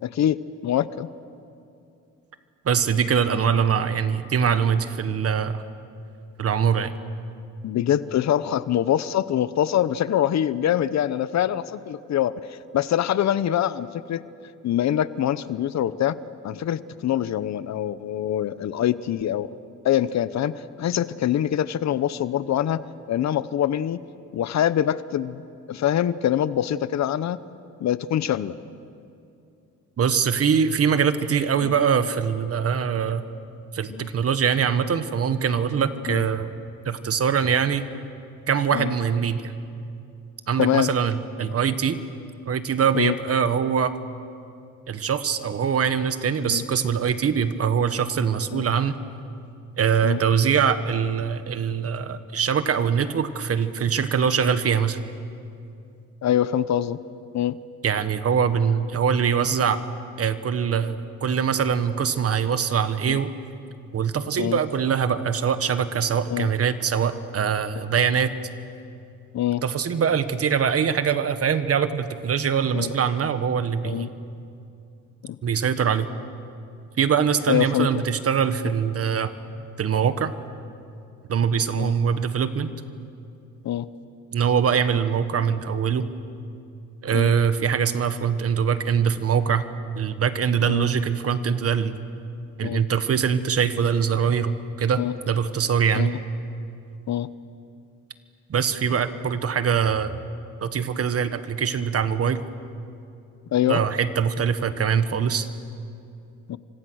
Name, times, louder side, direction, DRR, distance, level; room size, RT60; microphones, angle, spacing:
voice 1, 0.0-1.1 7.6-14.2 14.6-16.2 16.4-19.5 19.8-22.8 23.1-24.0 24.3-25.4 25.7-27.4 27.8-28.5 31.6-31.8 33.9-34.1 36.1-36.3 38.7-38.9 40.6-40.9 42.9-43.1 46.5-46.6 48.5-48.6 50.0-50.2 56.2-57.0 57.3-57.6 63.1-63.2 64.4-64.6 66.3-66.5 69.3-69.6 72.7-72.9 73.8-74.1 75.2-75.4 77.5-78.0 81.7-81.9 83.6-83.9 87.1-87.3 90.7-90.9 92.6-92.8 95.0-95.1 96.0-96.2 97.1-97.3 103.5-103.8 106.5-106.6, left 11 dB, 65° left, 15 dB, 0.9 m, -24 dB
voice 2, 2.6-5.6 6.4-6.9 30.0-33.2 33.7-36.5 36.8-37.8 38.5-39.5 40.5-42.0 42.4-43.9 44.9-48.9 49.8-55.0 57.8-59.8 60.2-63.3 63.9-68.3 69.6-74.1 75.4-76.1 77.0-79.3 79.8-80.3 81.3-82.7 84.3-86.1 87.0-89.6 90.0-92.0 92.6-96.1 98.5-100.1 100.6-102.4 103.7-105.5, right 7 dB, 50° right, 11 dB, 1.5 m, -23 dB
30.0 x 25.5 x 6.4 m, 2.6 s
cardioid pair, 90°, 30 cm